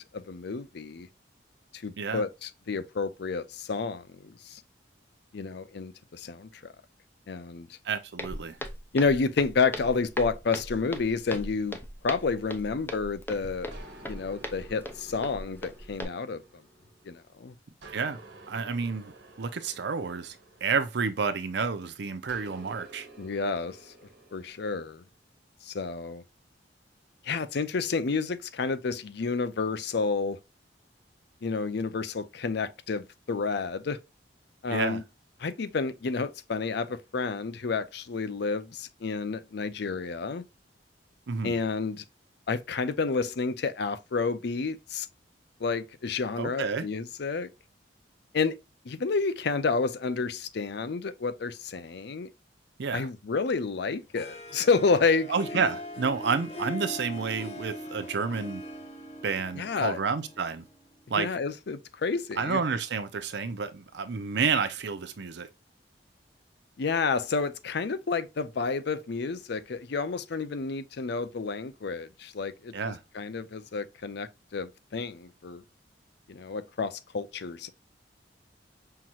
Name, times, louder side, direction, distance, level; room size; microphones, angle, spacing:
voice 1, 0.1-1.1 1.7-4.6 5.3-6.7 7.3-7.7 8.9-11.8 12.0-13.8 14.1-16.4 17.1-17.5 23.2-23.8 24.3-25.0 25.6-26.2 27.2-30.4 31.4-34.0 34.6-35.0 35.4-40.4 41.4-42.0 42.5-45.1 45.6-47.5 48.3-48.5 48.8-52.3 52.9-55.7 59.6-60.0 61.2-62.6 66.8-72.7 73.1-75.6 76.3-77.7, left 4 dB, 65° left, 0.5 m, -30 dB
voice 2, 7.8-8.6 17.9-18.2 18.5-23.1 34.7-35.0 41.3-41.6 46.4-46.9 52.8-53.1 55.3-58.6 59.2-60.7 61.1-61.3 62.4-65.5 72.7-73.0, right 5 dB, 70° right, 0.6 m, -30 dB
Walk footsteps, 8.2-16.0, left 1 dB, 10° left, 0.6 m, -39 dB
sound 1, 13.7-17.3 17.8-21.5 22.3-25.0, right 2 dB, 90° right, 1.3 m, -51 dB
Harp, 54.2-61.0, equal, 40° left, 1.1 m, -41 dB
5.7 x 3.0 x 2.4 m
head